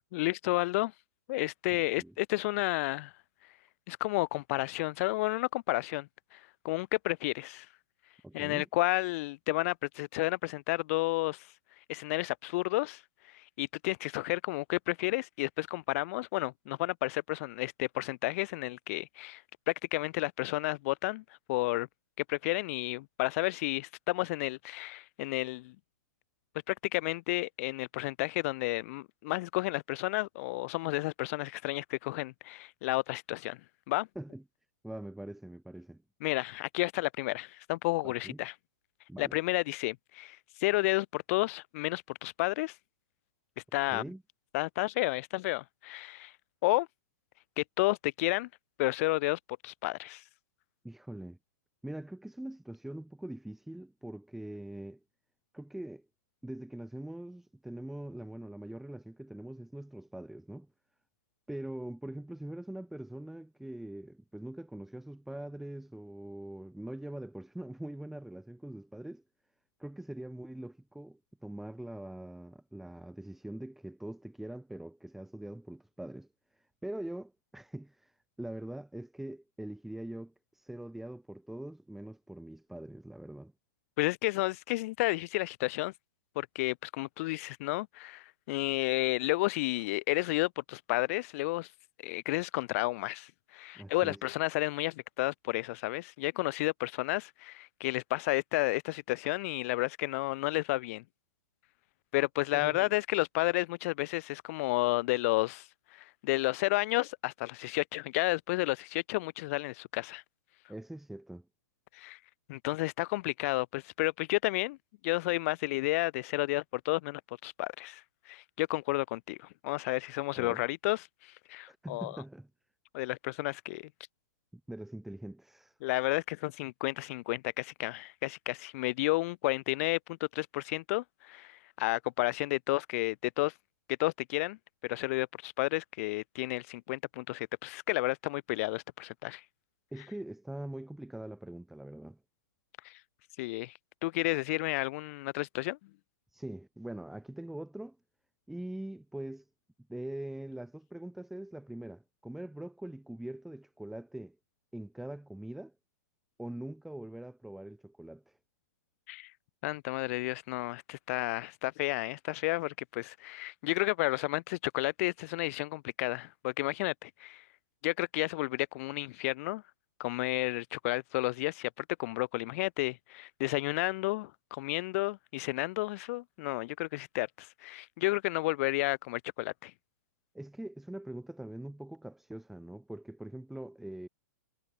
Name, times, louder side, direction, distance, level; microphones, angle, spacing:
voice 1, 0.1-0.9 1.3-3.1 3.9-6.4 6.6-7.7 8.3-11.5 11.9-13.0 13.6-21.2 21.5-21.9 22.3-25.7 26.7-33.6 33.9-34.1 36.2-38.5 39.2-42.7 43.7-44.0 44.5-46.3 46.6-46.9 47.6-48.5 48.8-50.2 84.0-85.9 86.3-91.7 92.0-101.0 102.1-105.7 105.9-110.2 111.9-112.2 112.5-114.8 115.0-118.0 118.3-122.1 122.9-123.9 125.8-133.5 134.0-134.6 134.8-139.4 142.8-142.9 143.4-143.7 144.0-145.8 159.1-159.3 159.6-167.4 167.8-169.6 170.0-179.7, left 21 dB, 50° left, 1.6 m, -31 dB
voice 2, 1.7-2.1 8.2-8.7 34.2-34.4 34.8-36.0 38.0-38.4 39.1-39.4 43.9-44.2 50.8-51.4 51.8-55.0 55.5-56.1 56.4-60.7 61.5-69.2 69.8-76.3 76.8-78.1 78.4-83.5 93.7-94.2 102.5-102.9 110.7-111.5 120.4-120.6 121.7-122.5 124.5-125.8 139.9-142.2 146.3-148.0 148.5-149.5 149.9-154.4 154.7-155.7 156.4-158.4 180.3-184.1, right 1 dB, ahead, 5.5 m, -43 dB
hypercardioid pair, 140°, 10 cm